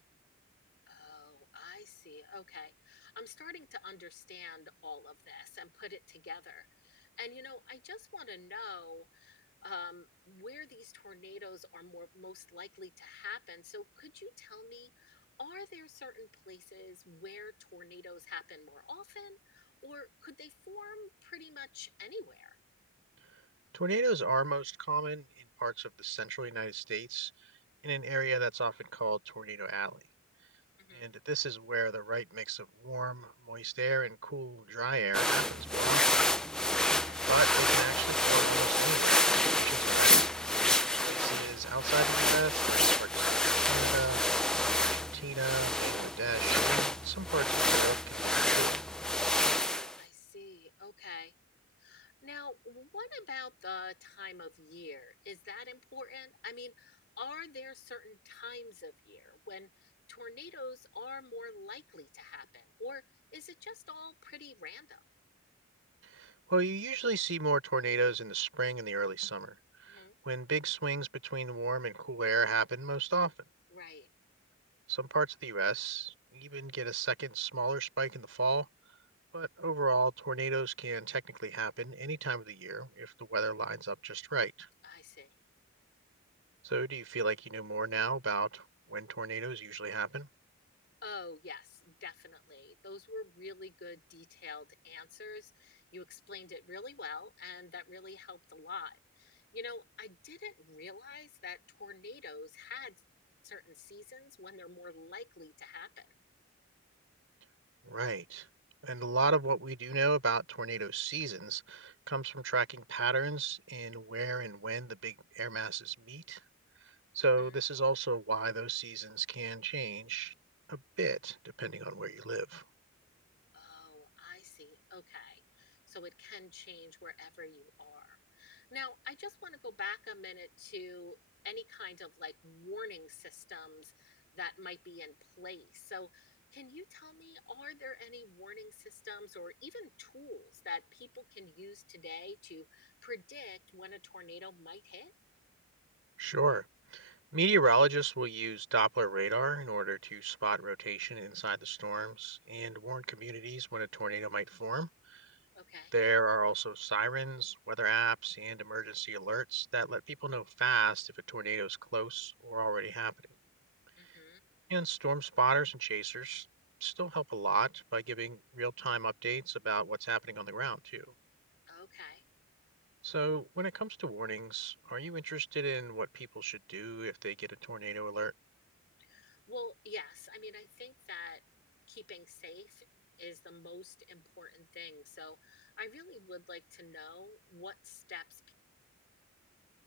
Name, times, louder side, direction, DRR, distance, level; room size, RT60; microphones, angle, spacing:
voice 1, 0.9-22.6 30.8-31.1 36.8-37.3 49.4-51.3 51.8-63.0 63.3-65.0 69.9-70.2 73.7-74.1 84.8-85.3 91.0-103.0 103.4-106.1 117.2-117.6 123.5-131.2 131.4-145.1 155.5-155.9 164.0-164.4 171.7-172.2 179.0-181.4 181.9-182.9 183.2-188.5, left 4 dB, 55° left, 5.1 m, -47 dB
voice 2, 23.7-27.3 27.8-30.0 30.9-36.1 37.3-40.6 41.1-44.2 44.8-48.8 66.0-69.6 69.8-73.3 74.9-78.7 79.3-84.7 86.6-90.3 107.8-108.5 108.8-116.4 117.1-120.3 120.7-122.6 146.2-146.7 146.9-155.3 155.9-163.1 164.7-166.5 166.8-171.1 173.0-178.3, right 4 dB, 80° right, 4.8 m, -33 dB
sound 1, 35.1-49.9, left 1 dB, 5° left, 0.6 m, -29 dB
open air
head